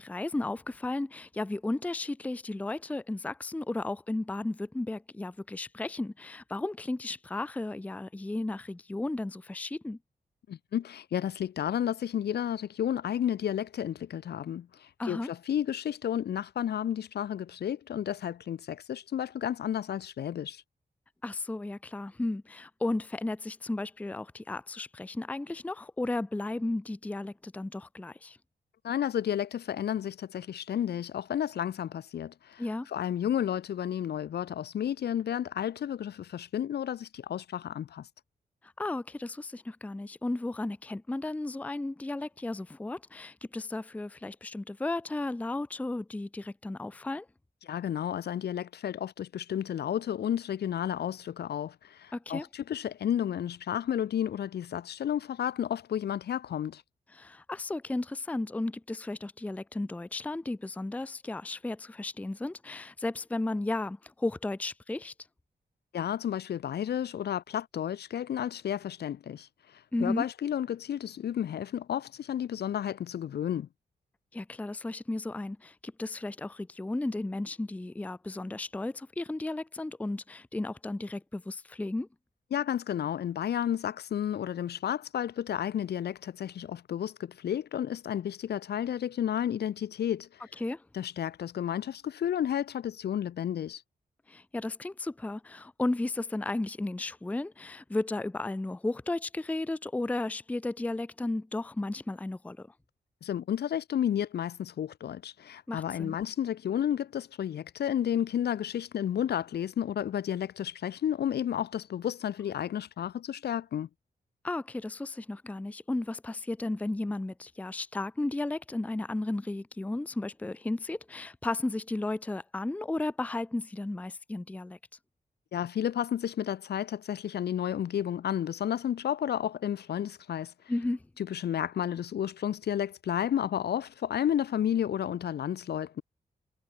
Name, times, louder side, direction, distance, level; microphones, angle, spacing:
voice 1, 0.0-10.0 15.0-15.3 21.2-28.4 32.6-32.9 38.8-47.3 52.1-52.5 57.1-65.1 69.9-70.3 74.3-82.1 90.6-90.8 94.3-102.7 105.7-106.2 114.4-124.8 130.7-131.0, left 2 dB, 10° left, 0.5 m, -34 dB
voice 2, 10.5-20.6 28.8-32.6 32.9-38.1 47.7-56.8 65.9-69.5 70.0-73.7 82.5-90.3 90.9-93.8 103.2-113.9 125.5-130.5 131.3-136.0, left 10 dB, 85° left, 0.8 m, -32 dB
wide cardioid pair, 150°, 16 cm